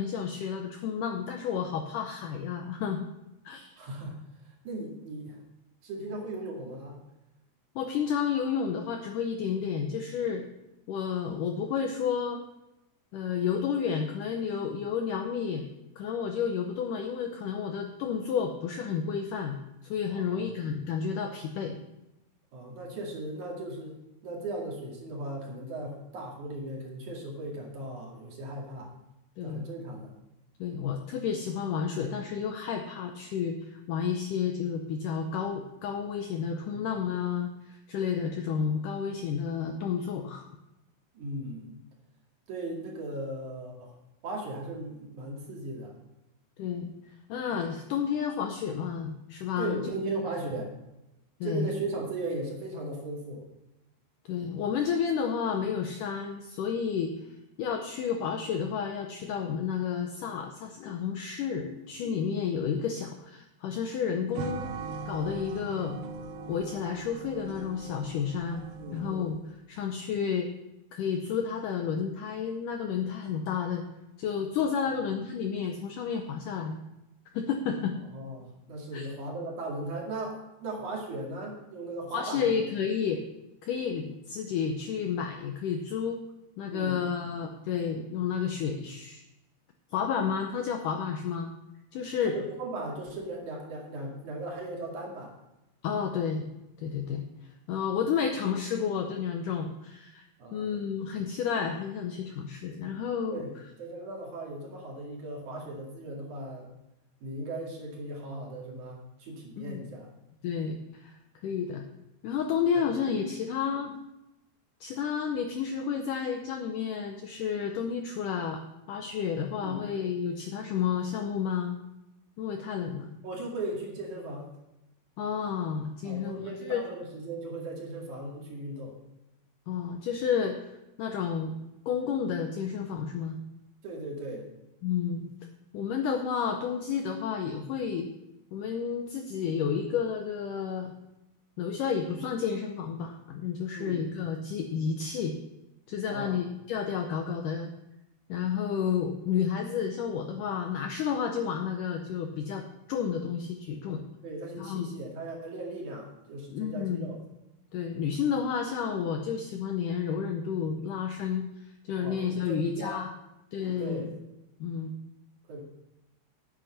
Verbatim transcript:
很想学那个冲浪，但是我好怕海呀。那你你是应该会游泳吗？我平常游泳的话只会一点点，就是我我不会说，呃，游多远，可能游游两米，可能我就游不动了，因为可能我的动作不是很规范，所以很容易哦感感觉到疲惫。哦，那确实，那就是那这样的水性的话，可能在大湖里面，可能确实会感到有些害怕，这很对。正常的。对，我特别喜欢玩水，但是又害怕去玩一些就是比较高高危险的冲浪啊之类的这种高危险的动作。嗯，对，那个滑雪还是蛮刺激的。对，嗯，冬天滑雪嘛，是吧？对，冬天滑雪，这边的对雪场资源也是非常的丰富。对，我们这边的话没有山，所以要去滑雪的话，要去到我们那个萨萨斯卡通市区里面有一个小，好像是人工搞的一个围起来收费的那种小雪山，然后上去可以租它的轮胎，那个轮胎很大的，就坐在那个轮胎里面从上面滑下来。哦，那是滑那个大轮胎，那那滑雪呢？用那个滑滑板。雪也可以，可以自己去买，也可以租那嗯，个，对，用那个雪雪滑板吗？它叫滑板是吗？就它的是，双板就是两两两两两个，还有叫单板。哦，对对对对，呃，我都没尝试过这两种，啊，嗯，很期待，很想去尝试。然后，对，在加拿大的话，有这么好的一个滑雪的资源的话，你应该是可以好好的什么去体验一下。对，可以的。然后冬天好像也其他其他，你平时会在家里面，就是冬天除了滑雪的话，嗯，会有其他什么项目吗？因为太冷了。我就会去健身房。哦，健啊，身房冬天是大部分的时间就会在健身房去运动。哦，就是那种公共的健身房是吗？对对对。嗯，我们的话，冬季的话也会，我们自己有一个那个楼下也不算健身房吧，反正就是一嗯，个机仪器，就在那里哦，吊吊搞搞的。然后女孩子像我的话，男士的话就玩那个就比较重的东西举重，对，那些然后器械，它要练力量，就是增加肌嗯。肉。对，女性的话，像我就喜欢练柔韧度、拉伸，就是练一哦，下做瑜瑜伽。伽。对，对，嗯，会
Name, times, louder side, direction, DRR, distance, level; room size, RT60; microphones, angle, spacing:
voice 1, 0.0-3.1 3.5-3.7 7.8-10.5 10.9-12.4 13.1-15.7 16.0-19.6 19.8-21.8 29.4-29.6 30.6-40.5 46.6-49.8 50.2-50.3 51.4-51.7 54.3-57.1 57.6-64.8 65.1-66.0 66.5-68.6 68.9-70.5 70.9-73.9 74.2-76.8 77.3-78.0 78.9-79.1 82.1-83.2 83.6-86.2 86.6-89.2 89.9-91.5 91.9-92.4 95.8-96.4 96.8-97.2 97.7-100.2 100.5-103.4 109.6-109.8 110.4-111.2 111.4-111.8 112.2-114.0 114.8-118.6 118.9-121.8 122.4-123.2 125.2-126.8 129.7-131.6 131.9-133.4 134.8-135.3 135.7-138.1 138.5-140.9 141.6-145.4 145.9-147.7 148.3-152.6 152.9-154.0 154.6-154.9 156.5-157.1 157.7-163.1 163.5-164.1 164.6-164.9, left 7 dB, 85° left, 4 dB, 1.9 m, -31 dB
voice 2, 3.8-5.4 5.8-7.0 20.1-20.6 22.5-28.9 29.4-30.1 36.7-36.9 41.1-41.8 42.5-43.9 44.2-46.0 49.6-50.7 51.4-53.5 68.8-69.1 74.9-75.0 78.1-82.5 86.7-87.0 92.2-95.3 100.4-100.7 103.3-106.7 107.2-110.1 112.8-112.9 119.6-119.8 123.2-124.5 126.0-129.0 133.8-134.5 143.7-144.0 146.1-146.4 154.2-157.2 162.0-163.0 163.8-164.1 165.5-165.6, right 2 dB, 55° right, -1 dB, 3.3 m, -37 dB
sound 1, 64.3-69.5, right 5 dB, 90° right, 2.7 m, -40 dB
9.8 x 8.9 x 5.6 m, 0.93 s
omnidirectional pair, 4.6 m